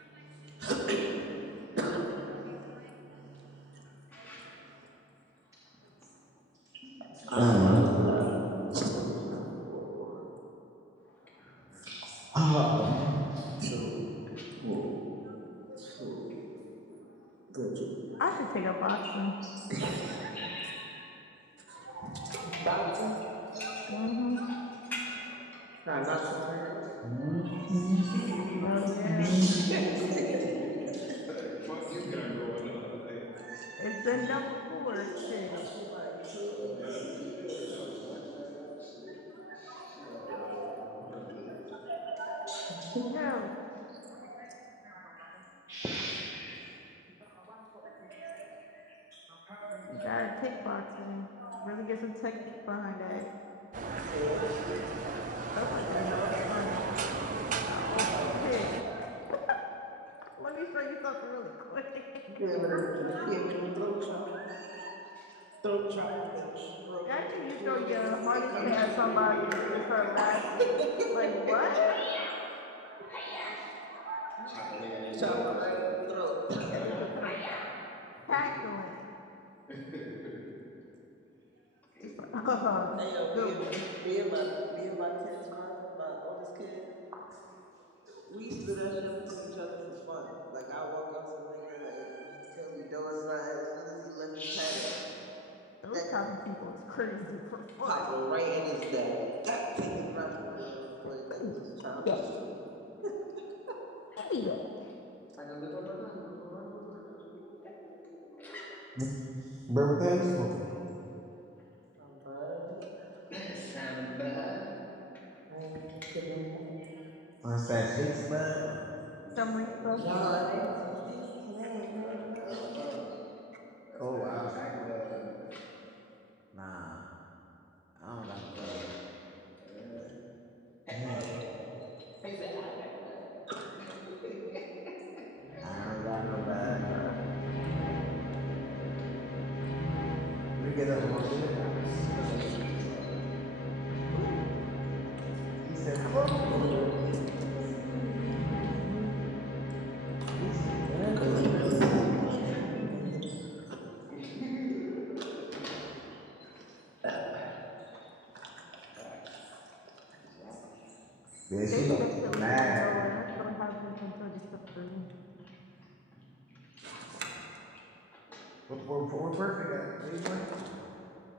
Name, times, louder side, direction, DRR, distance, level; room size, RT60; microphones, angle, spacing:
voice 1, 0.0-3.8 4.1-4.8 7.0-10.2 12.3-12.4 13.6-14.9 15.2-17.2 17.5-18.5 18.8-19.1 19.7-20.5 21.7-23.2 23.5-23.7 24.3-24.6 25.7-26.9 27.2-28.4 28.8-28.9 29.5-29.8 30.1-30.5 31.1-31.2 33.3-34.4 34.9-37.1 39.3-41.1 41.5-43.5 43.9-44.6 47.8-48.6 49.6-50.3 51.4-51.9 53.1-53.2 54.0-55.1 55.6-56.5 57.3-57.4 57.7-59.4 60.1-60.7 62.3-69.1 69.5-69.8 70.2-71.8 72.8-73.3 73.8-76.7 82.9-83.6 84.0-86.9 88.0-95.0 95.9-96.0 97.8-99.1 99.4-102.1 103.0-103.7 112.0-113.1 115.5-116.9 120.0-123.0 131.0-131.4 133.5-134.0 139.6-139.7 140.0-140.2 140.6-141.0 142.2-142.7 145.0-145.5 145.9-146.1 146.4-147.2 148.3-148.4 149.7-149.8 150.2-150.4 151.0-153.8 155.2-155.3 156.4-157.6 158.3-158.9 159.2-160.3 166.8-167.3 170.0-170.9, right 1 dB, 70° right, 0 dB, 1.5 m, -36 dB
voice 2, 3.8-4.6 5.4-6.1 11.0-11.9 12.7-13.6 14.4-14.5 19.0-19.4 20.3-21.1 21.5-21.8 22.5-22.6 23.2-23.3 23.6-23.9 24.2-25.6 26.6-26.7 27.9-33.2 34.0-34.3 36.4-39.2 39.5-41.6 46.2-46.7 48.6-49.0 55.1-55.2 65.2-65.3 67.1-67.2 68.6-70.3 71.8-72.4 73.1-73.6 74.5-75.8 76.7-77.7 78.1-78.4 79.7-80.4 81.9-82.7 83.6-84.0 94.3-95.1 95.8-95.9 96.8-97.1 100.6-100.8 101.9-102.8 104.1-104.3 105.4-108.8 113.3-114.9 115.1-115.2 116.0-116.2 119.2-121.3 121.8-123.1 123.8-125.6 128.2-130.2 130.9-133.4 133.8-136.0 137.5-139.2 140.9-143.4 145.4-145.5 147.3-147.4 148.6-148.7 149.2-149.3 150.9-151.2 152.4-153.2 154.1-155.9 156.4-156.7 158.5-159.2 160.2-160.9 163.2-163.3 164.3-164.4 164.6-165.0 165.3-165.5 165.8-165.9 166.1-167.0 167.7-167.8 168.1-168.8, equal, 10° left, -7 dB, 2.3 m, -42 dB
voice 3, 6.8-7.8 11.7-13.5 27.0-28.1 29.0-29.6 35.2-35.3 35.5-35.7 36.2-36.4 36.8-37.0 42.5-42.6 44.4-44.5 44.8-45.4 45.7-46.2 47.2-47.6 49.3-49.8 109.0-109.1 109.4-110.7 117.4-118.9 124.0-124.8 126.5-127.0 128.0-128.9 129.9-130.1 131.0-131.2 135.6-136.9 140.6-141.5 145.6-146.7 147.2-149.2 150.4-151.5 152.6-153.0 161.3-162.0 162.3-163.0 168.7-170.4, equal, 20° right, -3 dB, 0.8 m, -32 dB
voice 4, 18.2-19.3 23.9-24.4 28.6-29.4 33.8-35.7 43.1-43.5 49.9-51.3 51.6-53.3 55.6-56.1 56.5-56.8 57.7-58.1 58.3-58.7 60.4-62.0 67.1-70.4 71.1-72.0 76.7-77.3 78.3-79.0 82.2-83.0 83.4-83.7 95.8-98.0 101.3-101.5 102.1-102.2 104.2-104.9 119.4-120.1 136.2-137.2 144.1-144.4 161.7-164.4 164.7-165.1, left 4 dB, 80° left, 5 dB, 0.5 m, -33 dB
sound 1, 53.7-58.8, right 4 dB, 45° right, 0.5 m, -34 dB
sound 2, 135.4-152.2, equal, 60° left, 1.3 m, -35 dB
13.0 x 8.1 x 4.5 m, 2.9 s
head